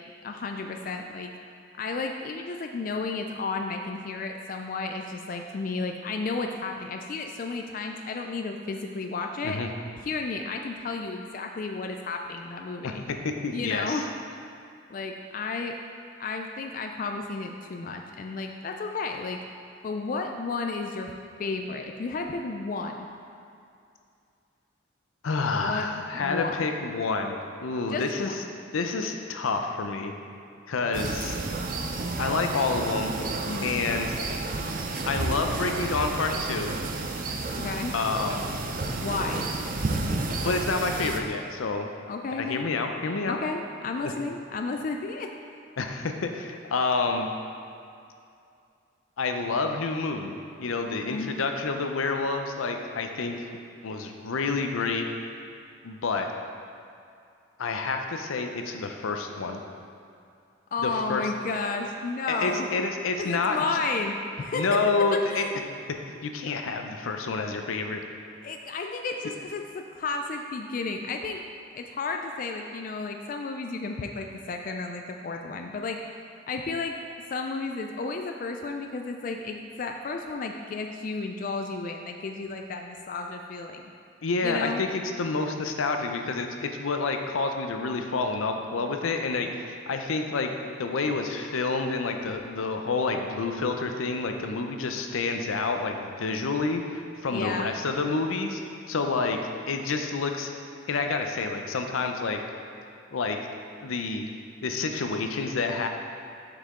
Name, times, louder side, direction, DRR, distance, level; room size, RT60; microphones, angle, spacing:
voice 1, 0.2-1.3 1.8-9.6 10.1-13.0 13.5-14.1 14.9-15.8 16.2-19.4 19.8-21.1 21.4-23.1 25.6-26.7 27.9-28.3 33.4-33.8 37.5-37.9 39.0-39.4 42.1-42.6 43.3-45.3 50.9-51.3 60.7-62.7 63.2-64.8 65.3-65.5 68.4-71.4 71.7-76.0 76.5-76.9 77.3-83.9 84.4-84.8 97.3-97.7, left 3 dB, 45° left, 3 dB, 0.3 m, -32 dB
voice 2, 12.8-14.0 25.2-27.3 27.6-28.4 28.7-30.1 30.7-31.4 32.2-33.1 33.6-34.1 35.1-36.7 37.9-38.5 40.4-41.9 42.3-43.4 44.0-44.1 45.8-47.3 49.2-53.5 53.8-55.1 55.8-56.3 57.6-59.6 60.8-61.2 62.3-63.8 64.5-65.5 66.2-68.0 84.2-90.5 90.8-98.6 98.9-100.5 100.9-102.4 103.1-103.4 103.8-104.3 104.6-105.9, left 4 dB, 90° left, 5 dB, 0.6 m, -28 dB
sound 1, 30.9-41.2, right 3 dB, 45° right, 0.5 m, -31 dB
6.8 x 5.5 x 3.7 m, 2.4 s
head